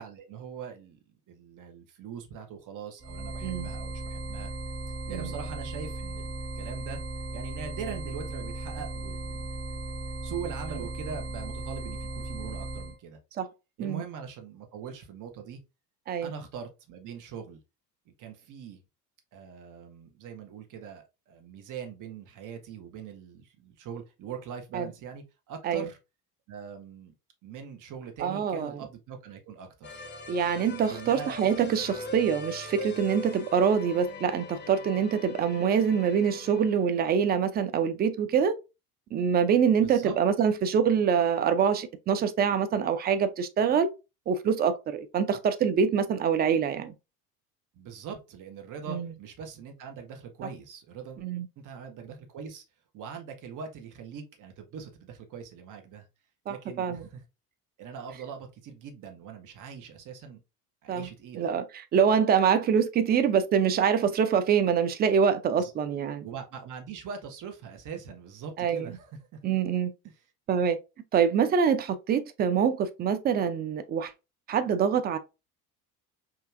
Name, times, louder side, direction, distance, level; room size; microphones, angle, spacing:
voice 1, 0.0-4.5 5.1-7.0 7.3-9.5 10.2-13.2 13.8-15.6 16.2-17.6 18.2-18.8 19.3-26.0 26.5-27.1 27.4-30.0 30.8-31.4 39.8-40.1 47.7-51.2 51.6-52.6 52.9-56.1 56.5-57.2 57.8-60.4 60.8-61.5 65.6-65.7 66.2-69.4 70.0-70.1, right 6 dB, 40° right, 1.2 m, -42 dB
sound 1, 3.0-13.0, right 2 dB, 75° right, 1.7 m, -36 dB
voice 2, 28.2-28.8 30.3-38.5 39.1-43.9 44.3-46.9 48.9-49.1 51.2-51.5 56.5-57.0 60.9-61.1 61.3-61.6 61.9-66.3 68.6-68.9 69.4-69.9 70.5-70.8 71.1-74.1 74.5-75.2, right 7 dB, 20° right, 0.4 m, -25 dB
sound 2, 29.8-37.0, left 3 dB, 20° left, 0.8 m, -41 dB
5.3 x 2.9 x 2.5 m
figure-of-eight pair, 65°, 48 cm